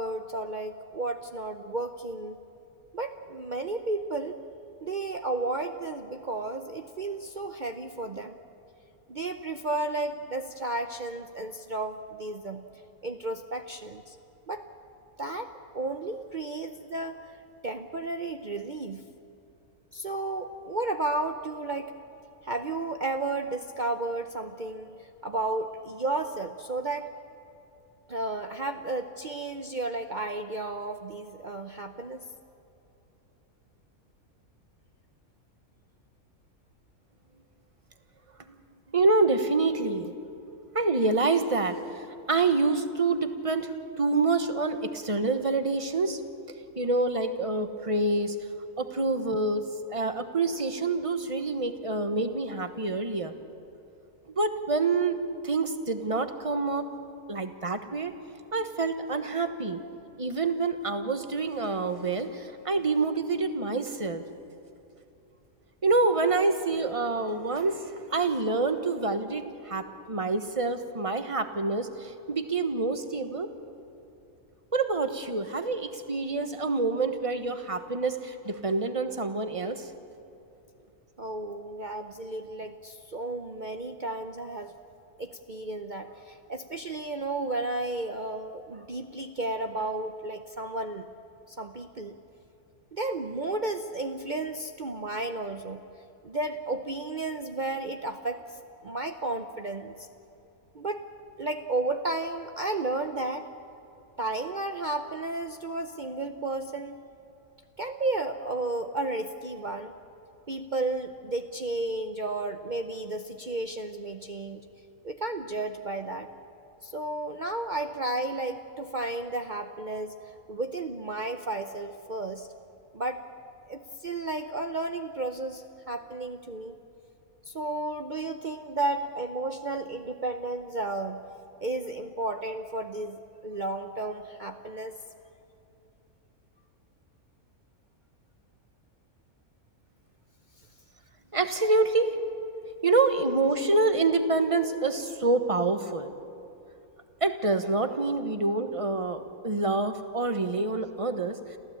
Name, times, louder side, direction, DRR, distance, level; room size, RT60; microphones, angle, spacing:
voice 1, 0.0-2.4 2.9-4.3 4.8-8.4 9.1-12.6 13.0-14.2 14.5-14.7 15.2-17.4 17.6-19.0 19.9-21.9 22.4-27.1 28.1-32.2 81.2-84.7 85.2-91.1 91.5-92.2 92.9-95.8 96.2-100.1 100.7-101.0 101.4-103.5 104.2-107.0 107.8-109.9 110.5-114.6 115.0-116.3 116.8-120.1 120.5-122.5 122.9-123.2 123.7-126.7 127.5-131.2 131.6-135.0, right 2 dB, 40° right, 6 dB, 0.8 m, -33 dB
voice 2, 38.9-40.1 40.7-46.3 46.7-48.4 48.8-49.6 49.9-53.3 54.4-55.2 55.4-56.9 57.3-58.1 58.5-59.8 60.1-64.2 65.8-73.5 74.7-79.9 141.3-142.2 142.8-146.1 147.2-151.6, right 3 dB, 25° right, 8 dB, 1.2 m, -27 dB
28.0 x 15.0 x 8.7 m, 2.9 s
omnidirectional pair, 1.5 m